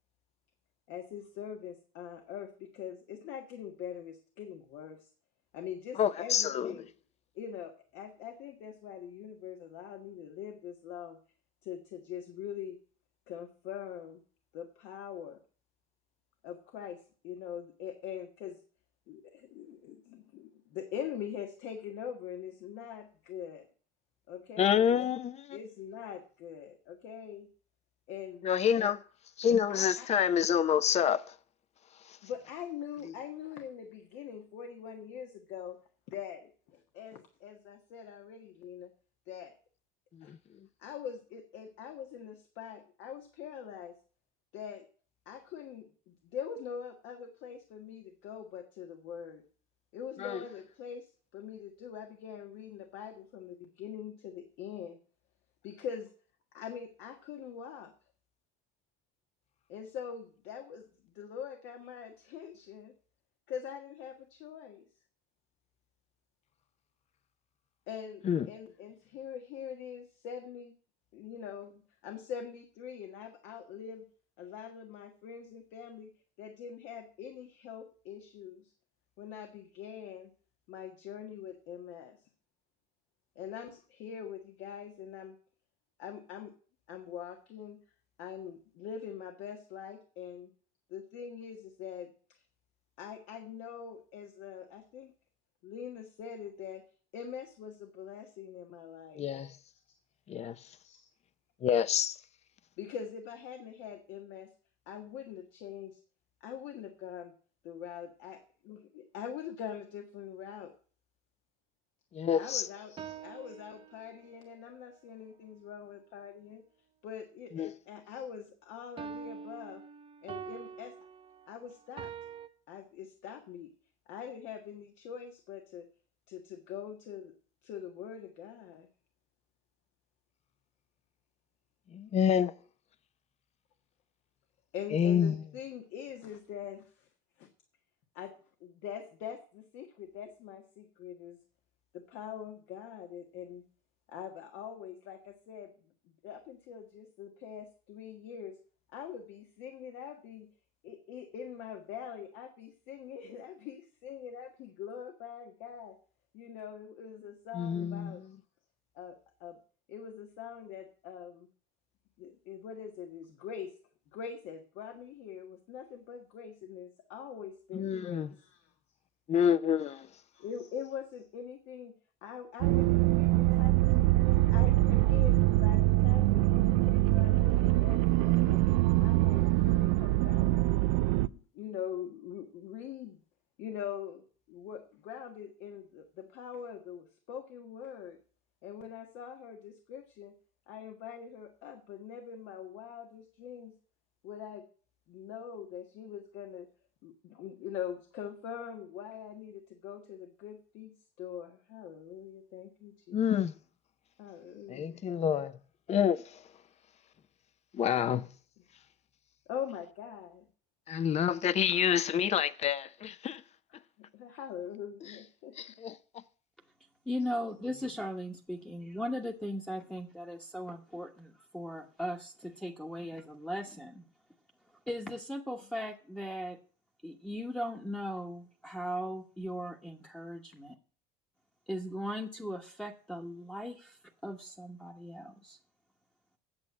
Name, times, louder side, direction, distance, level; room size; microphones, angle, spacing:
voice 1, 0.9-5.1 5.5-6.9 7.4-11.2 11.6-12.8 13.3-14.2 14.5-15.4 16.4-18.6 19.1-23.7 24.3-25.0 25.5-27.5 28.1-28.5 28.8-28.9 29.7-30.1 32.2-35.8 36.1-38.9 39.3-39.5 40.2-40.3 40.8-43.9 44.5-44.9 45.3-49.4 49.9-55.0 55.6-56.1 56.5-57.9 59.7-62.9 63.5-64.8 67.9-70.7 71.1-74.1 74.4-76.1 76.4-78.7 79.2-80.3 80.7-82.2 83.4-85.3 86.0-86.5 86.9-87.8 88.2-90.5 90.9-92.1 93.0-95.1 95.6-96.8 97.1-99.5 99.9-100.0 100.8-101.1 102.8-104.5 104.9-106.0 106.4-107.3 107.6-110.7 112.4-116.6 117.0-119.8 120.2-121.0 121.5-122.1 122.7-123.7 124.1-125.9 126.3-127.3 127.6-128.9 134.7-137.1 137.4-137.5 138.2-138.3 138.6-141.4 141.9-143.6 144.1-145.7 146.2-148.6 148.9-150.5 150.8-156.0 156.3-158.3 159.0-159.6 159.9-161.5 162.2-163.7 164.1-168.7 169.8-170.0 170.3-171.9 172.2-178.6 179.0-180.6 181.2-183.2 183.6-188.2 188.6-190.4 190.7-193.7 194.2-194.7 195.1-196.7 197.0-203.3 204.2-205.0 209.5-210.5 214.0-215.6, left 8 dB, 70° left, 1.6 m, -43 dB
voice 2, 6.0-6.7 24.6-25.6 28.4-29.0 29.4-31.2 40.3-40.4 50.2-50.4 68.2-68.5 99.2-99.5 100.3-100.6 101.6-102.2 112.1-112.7 117.6-117.7 131.9-132.5 134.9-135.4 157.5-158.2 167.7-168.3 169.3-170.1 203.1-203.5 204.7-205.6 205.9-206.2 207.7-208.3 210.9-213.4 215.6-216.0, left 9 dB, 35° left, 0.6 m, -28 dB
sound 1, 112.5-114.4 119.0-122.5, right 7 dB, 30° right, 0.8 m, -45 dB
sound 2, 172.6-181.3, right 18 dB, 90° right, 0.5 m, -24 dB
voice 3, 217.1-224.0 224.9-226.6 227.0-230.8 231.7-234.0 234.2-235.6, equal, 5° left, 1.1 m, -38 dB
8.8 x 7.6 x 8.4 m
cardioid pair, 130°, 20 cm